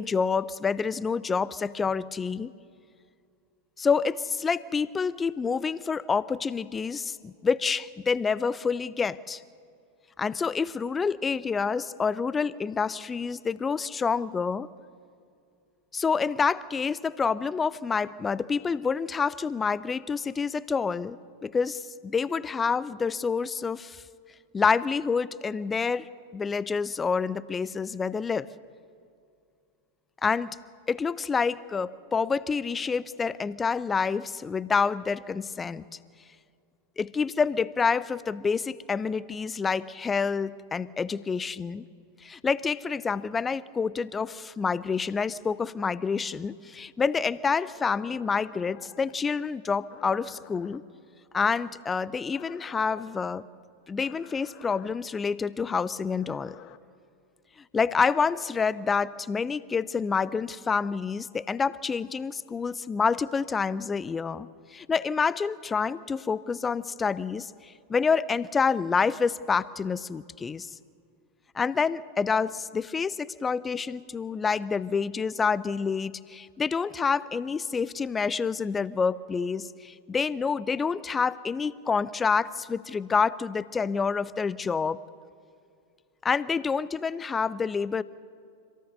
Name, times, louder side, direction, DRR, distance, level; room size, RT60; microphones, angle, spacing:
voice 1, 0.0-2.5 3.8-9.4 10.2-14.7 15.9-24.0 24.5-28.5 30.2-30.6 30.9-35.8 37.0-41.8 42.2-50.8 51.3-53.4 53.9-56.6 57.7-70.8 71.5-85.0 86.2-88.0, left 5 dB, 15° left, 19 dB, 0.6 m, -28 dB
sound 1, 47.5-49.2 49.9-50.8 51.4-51.8 52.3-53.2 54.0-54.9 56.0-56.8, left 11 dB, 35° left, 1.1 m, -51 dB
26.0 x 17.5 x 6.8 m, 2.4 s
figure-of-eight pair, 90°, 0 cm